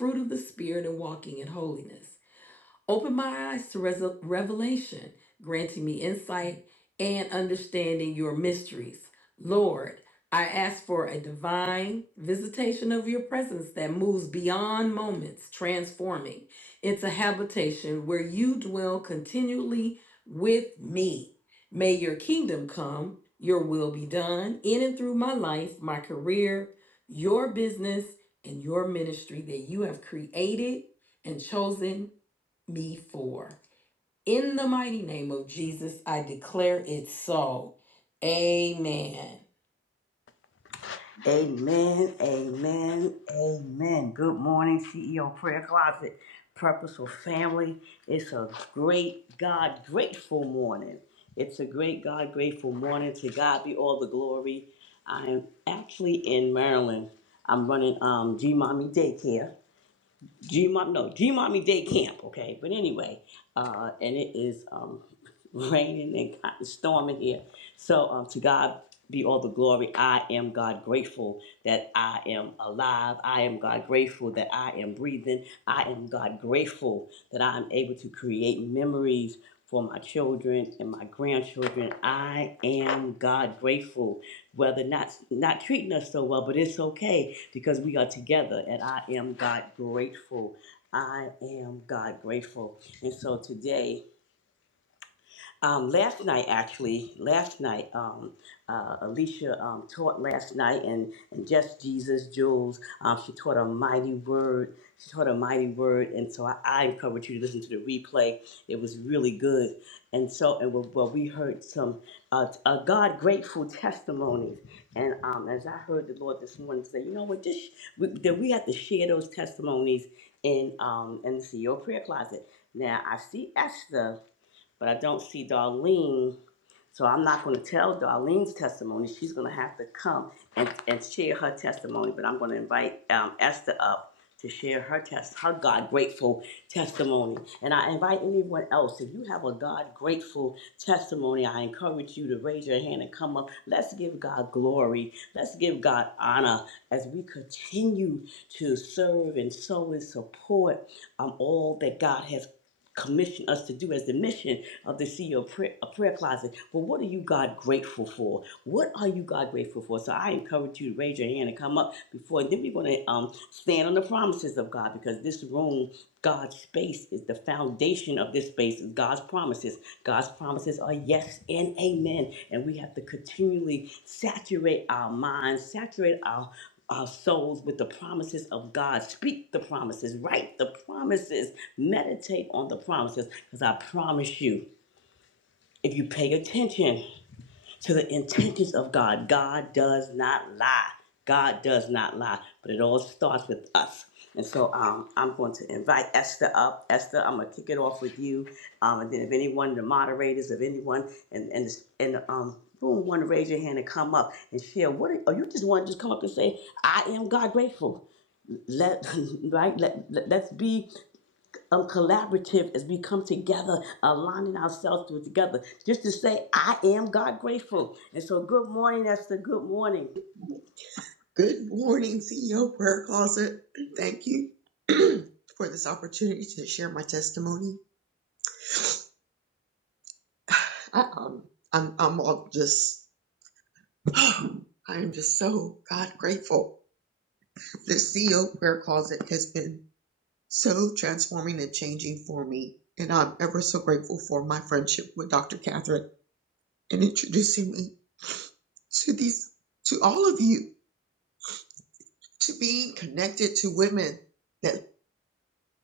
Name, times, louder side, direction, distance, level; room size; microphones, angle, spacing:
voice 1, 0.0-2.0 2.3-5.1 5.4-6.6 7.0-9.0 9.4-9.9 10.3-19.9 20.3-21.3 21.7-23.1 23.4-26.7 27.1-28.1 28.4-30.8 31.2-32.1 32.7-33.5 34.3-37.7 38.2-39.4, equal, 10° left, 0.6 m, -29 dB
voice 2, 40.7-49.1 49.4-51.0 51.4-54.6 55.1-57.1 57.5-59.5 60.4-65.0 65.2-68.7 69.1-77.0 77.3-79.3 79.7-94.0 95.3-104.7 105.0-120.0 120.4-122.4 122.7-124.2 124.8-126.3 127.0-129.7 129.9-130.2 130.5-134.0 134.4-152.4 153.0-162.0 162.3-184.6 185.8-187.2 187.7-190.9 191.3-194.0 194.3-202.6 202.8-208.0 208.5-211.0 211.7-220.1, left 5 dB, 85° left, 0.4 m, -28 dB
voice 3, 220.4-221.1 221.4-224.5 224.9-225.3 225.6-227.8 228.4-229.0 230.5-231.4 231.7-233.0 234.1-236.7 237.6-239.8 240.5-242.7 243.0-246.0 246.9-247.9 248.2-248.5 248.9-249.4 249.8-250.7 251.4-251.6 252.4-254.2 254.6-254.8, right 6 dB, 65° right, 0.3 m, -27 dB
3.7 x 2.9 x 4.2 m
head